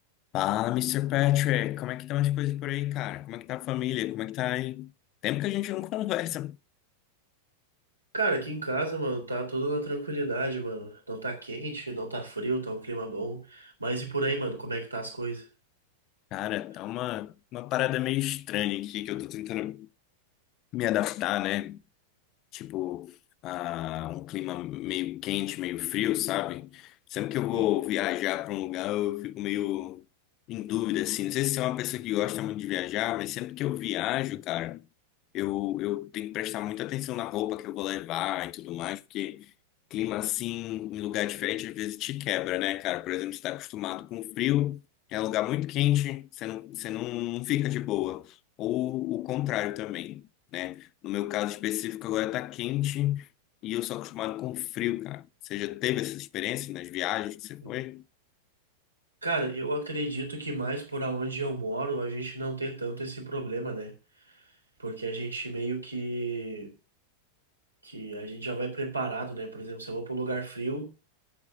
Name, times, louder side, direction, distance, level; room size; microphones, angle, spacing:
voice 1, 0.3-4.9 5.2-6.6 16.3-19.9 20.7-21.8 22.5-23.2 23.4-30.0 30.5-34.8 35.3-39.5 39.9-44.8 45.1-53.3 53.6-58.0, left 15 dB, 35° left, 0.5 m, -30 dB
voice 2, 8.1-15.5 27.5-27.7 57.6-57.7 59.2-63.9 64.8-66.7 67.8-70.9, right 2 dB, 80° right, 3.7 m, -32 dB
8.6 x 8.2 x 6.0 m
figure-of-eight pair, 90°, 0 cm